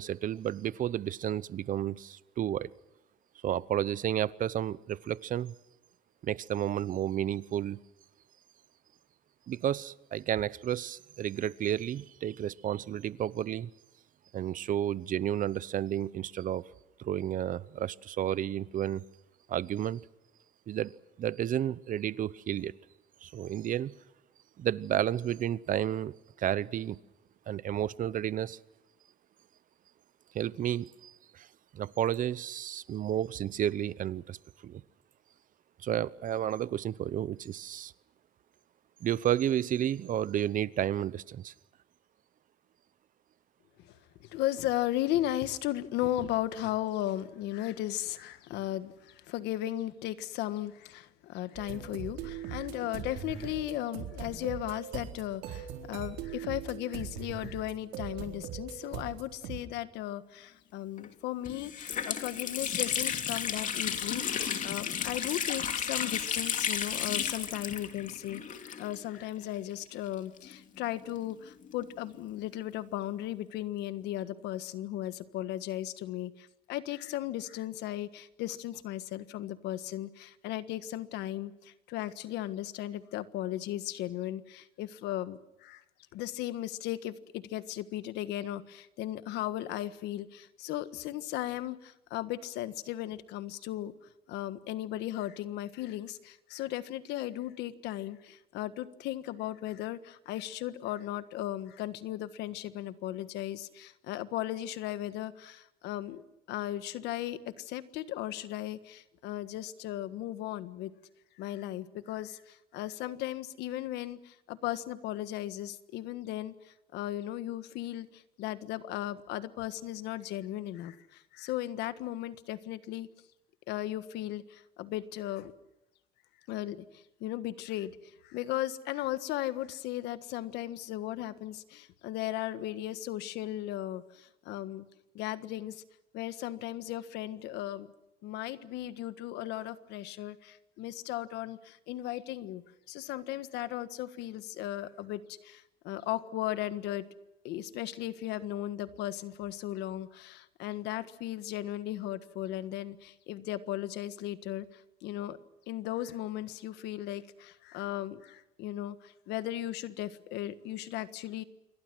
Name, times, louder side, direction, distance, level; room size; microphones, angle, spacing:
voice 1, 0.0-2.7 3.4-5.5 6.2-7.8 9.5-13.7 14.3-16.6 17.0-19.0 19.5-20.0 20.7-20.9 21.2-22.7 23.2-23.9 24.6-27.0 27.5-28.6 30.3-31.5 31.7-34.4 34.6-34.8 35.8-37.9 39.0-41.5, right 10 dB, 50° right, 0.9 m, -31 dB
voice 2, 43.8-85.8 86.1-93.9 94.3-110.9 111.4-123.1 123.7-125.5 126.5-134.9 135.1-135.8 136.1-137.9 138.2-142.6 142.9-147.0 147.4-155.4 155.7-161.4, left 14 dB, 90° left, 1.5 m, -36 dB
sound 1, 51.5-59.6, right 9 dB, 90° right, 4.2 m, -41 dB
Water tap faucet, 61.0-61.1 61.5-69.2 69.4-69.5 70.4-71.9, left 8 dB, 50° left, 2.8 m, -33 dB
27.5 x 24.0 x 6.2 m
cardioid pair, 110°, 17 cm